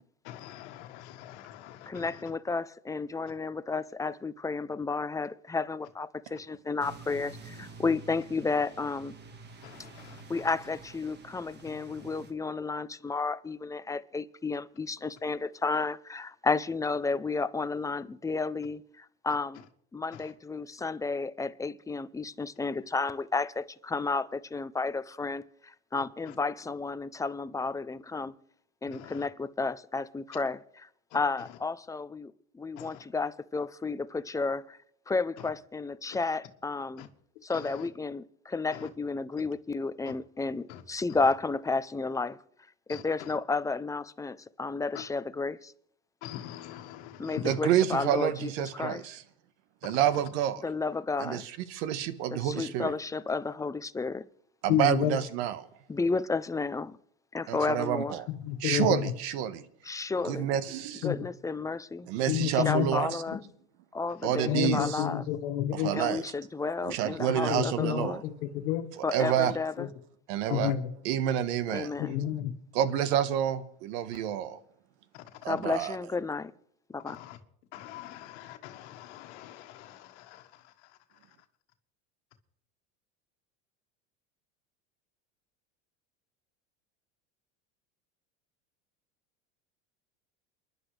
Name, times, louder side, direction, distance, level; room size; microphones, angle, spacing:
voice 1, 0.2-2.2 9.6-10.2 20.1-20.3 26.3-26.4 28.9-29.3 32.8-33.0 37.0-37.1 37.5-37.9 38.7-38.9 40.7-40.8 42.9-43.3 46.2-47.5 54.7-55.2 58.3-59.1 61.0-61.3 62.3-62.9 63.3-63.4 64.4-66.0 67.3-68.8 69.8-69.9 70.5-70.9 72.0-72.5 74.1-74.2 75.1-75.2 77.0-77.4 77.7-80.6, left 11 dB, 75° left, 1.6 m, -33 dB
voice 2, 1.9-9.1 10.3-19.6 19.9-28.3 28.8-30.9 31.1-34.8 35.1-37.1 37.4-42.4 42.9-45.7 47.2-48.5 48.8-49.0 50.6-51.4 52.3-54.2 55.9-57.0 57.3-58.2 59.8-60.5 61.0-62.1 62.7-63.4 63.9-65.2 65.9-68.2 69.0-69.9 71.7-72.1 75.5-76.5 76.9-77.2, left 4 dB, 10° left, 0.5 m, -32 dB
sound 1, 6.8-12.3, right 4 dB, 30° right, 1.6 m, -49 dB
voice 3, 47.4-49.2 49.8-50.6 51.2-52.9 54.6-55.6 57.5-58.2 58.6-59.6 60.2-61.0 62.1-63.2 64.2-65.0 65.7-66.2 66.8-68.2 69.1-69.5 70.3-70.7 71.0-71.9 72.7-74.6 75.4-76.0, right 10 dB, 70° right, 1.3 m, -28 dB
29.0 x 11.0 x 3.3 m
supercardioid pair, 115°, 34 cm